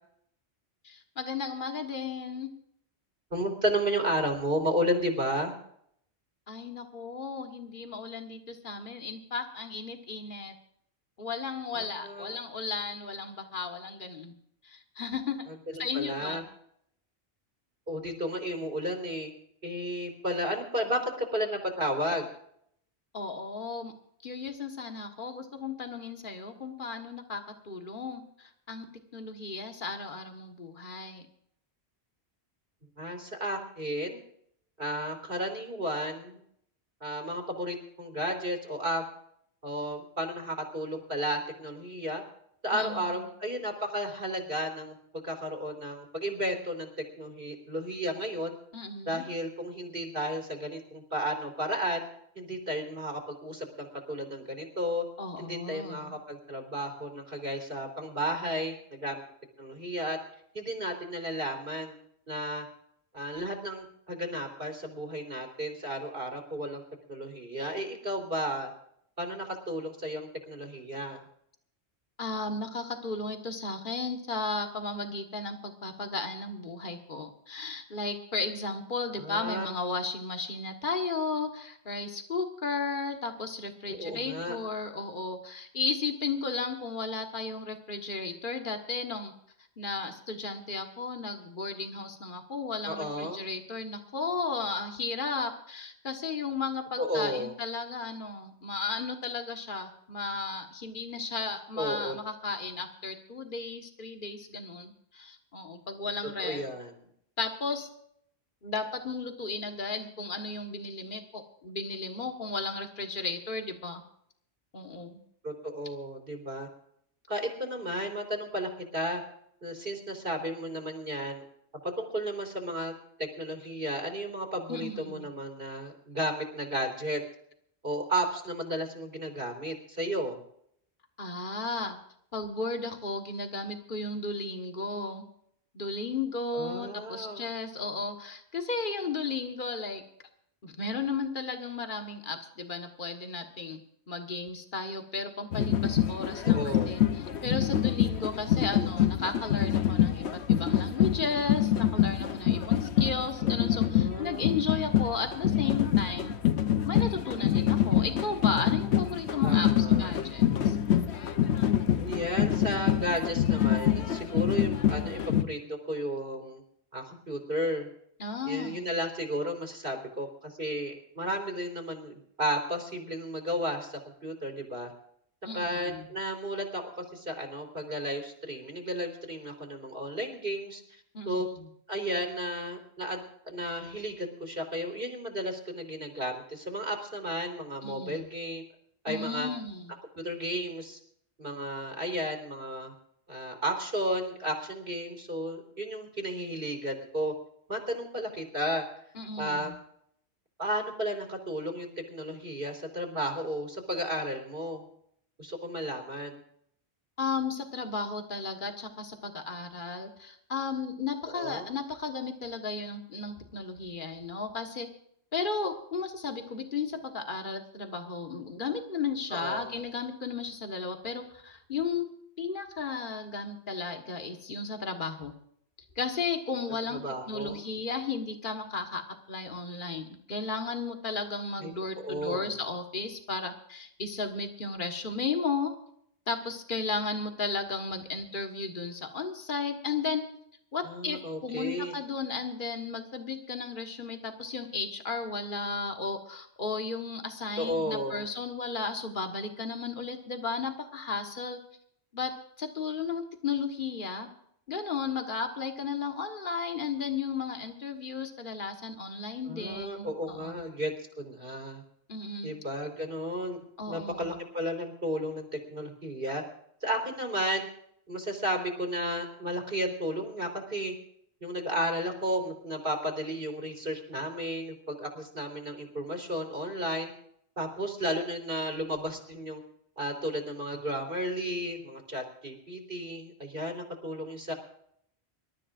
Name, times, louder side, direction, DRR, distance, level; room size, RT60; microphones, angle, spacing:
voice 1, 0.8-2.5 6.5-10.5 11.2-14.3 14.6-15.5 15.8-16.4 23.1-23.9 24.2-31.2 42.7-43.2 48.7-49.2 55.2-56.2 72.2-89.3 89.8-106.6 107.4-107.9 108.6-114.0 114.7-115.2 124.7-125.3 131.2-132.0 132.3-135.2 135.7-140.0 140.6-143.8 144.1-156.4 156.8-160.8 168.2-168.9 175.4-176.0 181.1-181.7 187.8-188.3 189.1-189.9 199.1-199.7 207.2-214.9 215.3-222.1 222.4-225.3 226.0-235.7 236.3-240.2 240.7-251.6 252.1-252.3 252.6-254.3 254.7-260.6 262.1-262.5 263.8-264.4, left 4 dB, 50° left, 5 dB, 1.7 m, -34 dB
voice 2, 3.3-5.5 11.7-12.4 15.7-16.4 17.9-19.3 19.6-22.3 33.0-34.2 34.8-36.4 37.0-39.0 39.6-42.2 42.6-48.5 49.1-52.0 52.3-55.0 55.4-59.2 59.6-60.2 60.5-61.9 62.3-62.7 63.1-66.8 67.1-68.7 69.2-71.2 79.2-79.7 83.9-84.6 92.8-93.4 97.0-97.5 101.8-102.1 106.4-106.9 115.4-116.7 117.3-119.2 119.6-121.4 121.8-127.2 127.8-130.4 136.5-137.4 146.4-147.0 153.8-154.5 159.4-160.1 162.0-166.6 166.9-167.9 168.4-174.9 175.5-181.5 181.9-188.6 189.0-189.5 190.1-191.0 191.4-192.9 193.3-197.3 197.7-198.8 199.4-199.7 200.6-204.8 205.4-206.4 211.3-211.7 219.3-219.7 226.9-227.6 231.6-232.5 240.8-242.0 247.6-248.2 259.4-260.9 261.2-261.8 262.4-263.6 263.9-266.4 266.8-267.7 268.1-270.9 271.4-277.1 277.6-279.6 280.0-284.5, equal, 55° right, 4 dB, 3.4 m, -33 dB
sound 1, 145.5-165.4, left 11 dB, 80° left, 1.0 m, -26 dB
26.0 x 13.0 x 2.5 m, 0.68 s
omnidirectional pair, 1.1 m